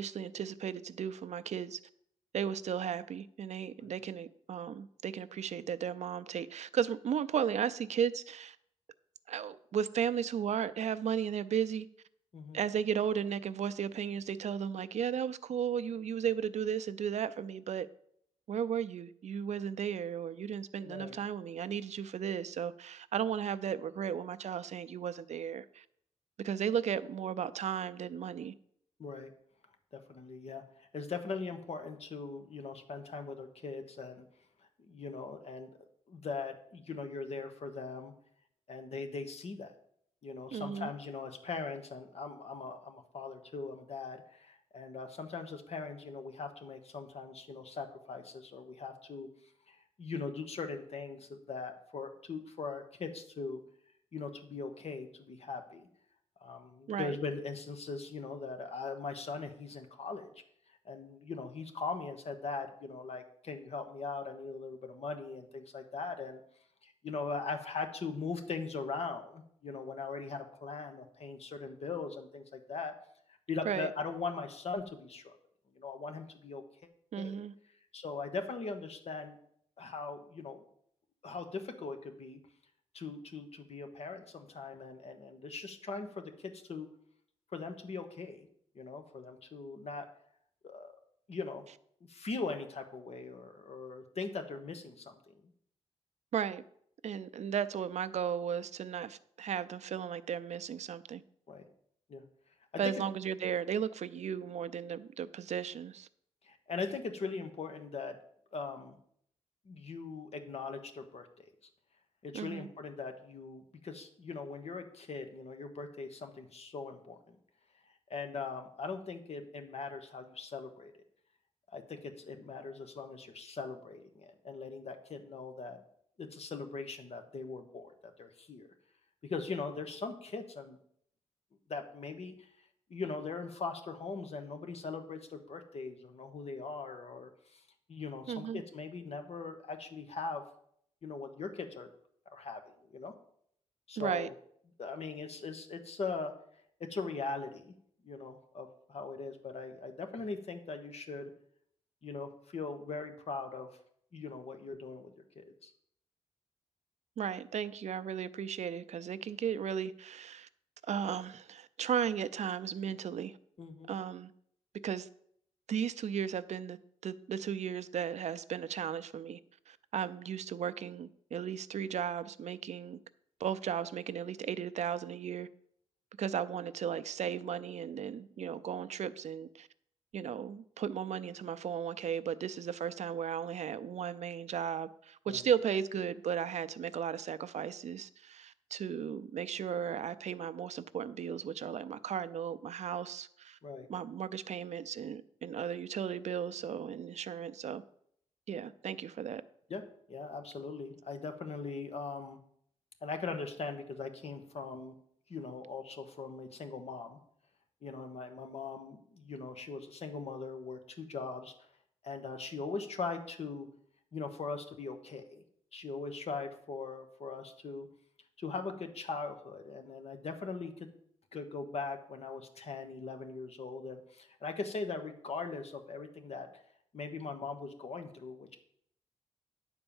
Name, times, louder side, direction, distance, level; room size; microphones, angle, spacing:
voice 1, 0.0-1.8 2.3-8.6 9.3-11.9 12.5-17.9 18.5-25.8 26.4-28.5 40.5-40.9 56.9-57.2 73.6-73.9 77.1-77.5 96.3-96.6 97.0-101.2 102.8-106.1 112.3-112.7 138.3-138.6 144.0-144.3 157.2-160.5 160.9-163.4 163.9-164.3 164.8-165.1 165.7-169.4 169.7-173.0 173.4-175.5 176.2-179.7 180.1-193.6 193.9-197.8 198.5-199.4, right 8 dB, 70° right, 0.5 m, -35 dB
voice 2, 20.8-21.2 29.0-29.3 29.9-34.2 34.9-35.7 36.1-38.1 38.7-39.7 40.2-49.3 49.7-53.6 54.1-55.9 56.4-60.3 60.7-66.4 66.8-72.9 73.5-75.4 75.7-76.6 77.2-77.3 77.9-79.4 79.8-80.6 81.2-82.4 82.9-86.9 87.5-88.5 88.7-90.1 90.6-90.9 91.3-91.6 92.1-95.3 101.5-101.6 102.1-102.2 102.7-102.8 106.4-108.2 108.5-109.0 109.6-111.5 112.2-117.3 118.1-120.9 121.7-125.8 126.2-127.9 128.2-128.7 129.2-130.8 131.7-132.5 132.9-137.6 137.9-140.4 141.0-141.9 142.3-143.1 143.9-144.3 144.8-146.3 146.8-147.7 148.0-151.3 152.0-153.7 154.1-155.7 163.6-163.9 185.3-185.4 193.6-193.9 199.7-199.8 200.1-202.4 203.0-205.0 205.3-207.2 207.8-211.5 212.0-213.7 214.1-215.4 215.7-217.9 218.4-220.9 221.3-226.5 226.9-228.6, left 4 dB, 60° left, 1.2 m, -40 dB
9.9 x 4.4 x 7.1 m
wide cardioid pair, 100°, 12 cm